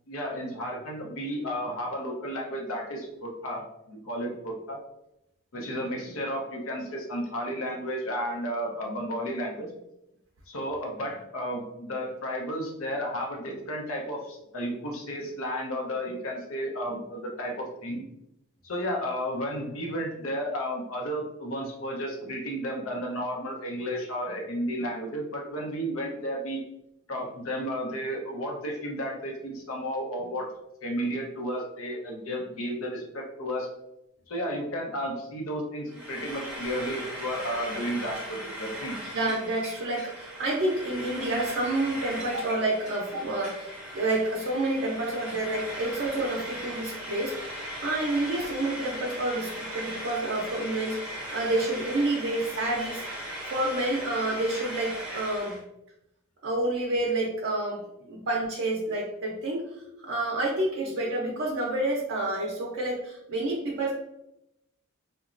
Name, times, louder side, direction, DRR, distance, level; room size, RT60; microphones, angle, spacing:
voice 1, 0.1-4.8 5.5-9.7 10.5-18.0 18.6-26.6 27.1-30.5 30.8-33.7 34.3-39.0, equal, 75° left, 0 dB, 0.7 m, -33 dB
Frying (food), 35.9-55.6, equal, 5° right, 0.6 m, -38 dB
voice 2, 39.1-47.5 47.8-53.0 53.5-55.6 56.4-59.7 60.0-63.9, right 2 dB, 55° right, -3 dB, 0.5 m, -29 dB
2.9 x 2.2 x 2.4 m, 0.84 s
head